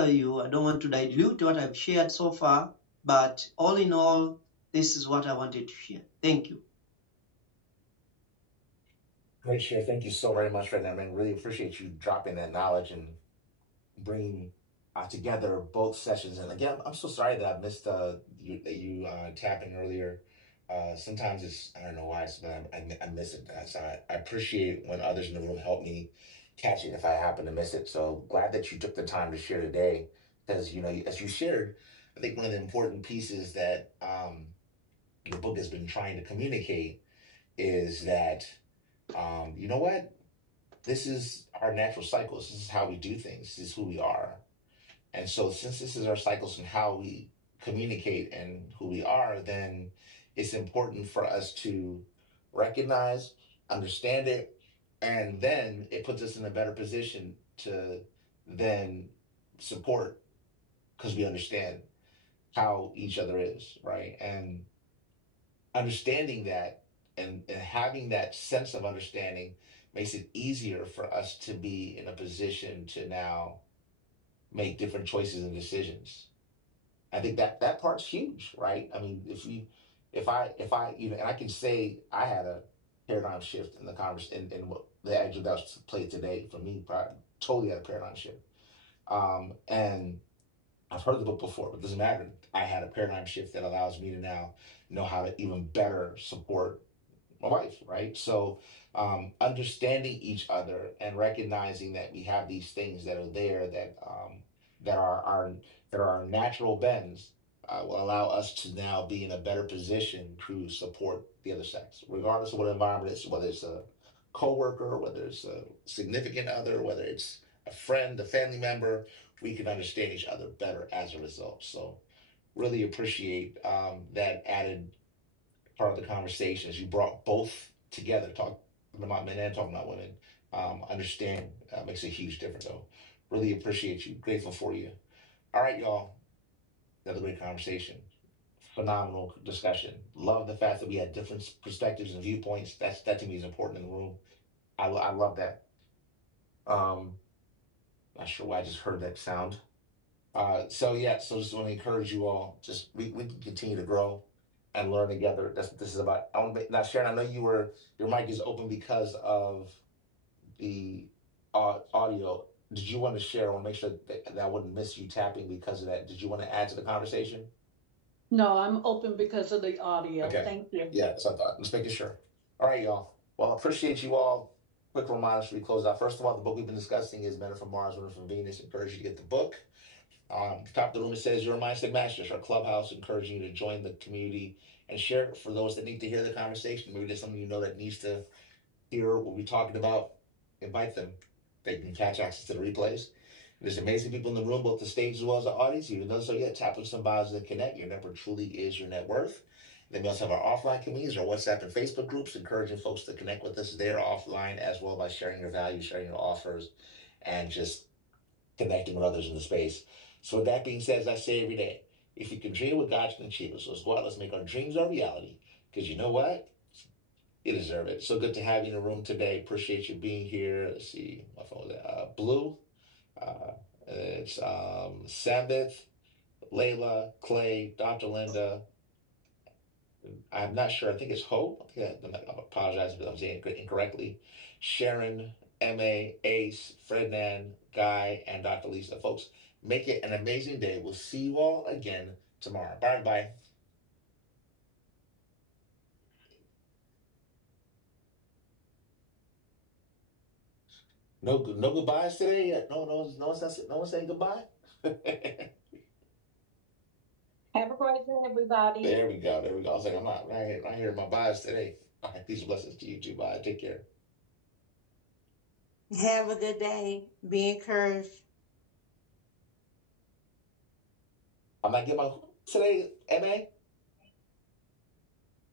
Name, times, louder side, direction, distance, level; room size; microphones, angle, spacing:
voice 1, 0.0-2.7 3.0-4.3 4.7-6.4, left 3 dB, 30° left, 0.8 m, -26 dB
voice 2, 9.4-13.1 14.0-14.5 14.9-30.0 30.5-34.5 35.2-36.9 37.2-38.6 39.1-40.1 40.9-44.4 44.8-47.2 47.6-52.0 52.5-53.3 53.7-54.4 55.0-57.3 57.6-58.0 58.5-59.1 59.6-60.1 61.0-61.8 62.5-64.6 65.7-66.7 67.2-73.5 74.5-76.3 77.1-79.6 80.1-82.6 83.1-88.3 88.6-90.2 90.9-96.7 97.4-104.4 104.8-107.3 107.7-113.8 114.3-117.4 117.7-122.3 122.6-124.9 125.8-128.5 128.9-135.3 135.5-136.1 137.1-138.0 138.6-144.1 144.8-145.5 146.7-147.1 148.1-149.6 150.3-154.2 154.7-159.8 160.6-161.1 161.5-162.4 162.7-167.5 170.3-170.5 170.9-172.1 172.6-173.1 173.4-174.4 174.9-180.0 180.3-188.5 188.9-190.1 190.6-191.1 191.6-207.8 208.6-211.8 212.2-216.4 216.7-216.8 217.4-222.5 223.2-223.5 223.9-225.8 226.5-228.6 230.0-235.3 235.6-242.1 242.4-243.3 250.7-250.8 251.2-254.4 254.8-255.5 258.8-261.7 262.0-263.8 271.6-272.2 272.5-273.5, equal, 85° left, 1.4 m, -32 dB
voice 3, 168.3-170.9 257.5-258.9, right 8 dB, 70° right, 0.9 m, -28 dB
voice 4, 265.9-268.1, left 4 dB, 60° left, 0.9 m, -30 dB
3.3 x 3.1 x 2.5 m
omnidirectional pair, 1.1 m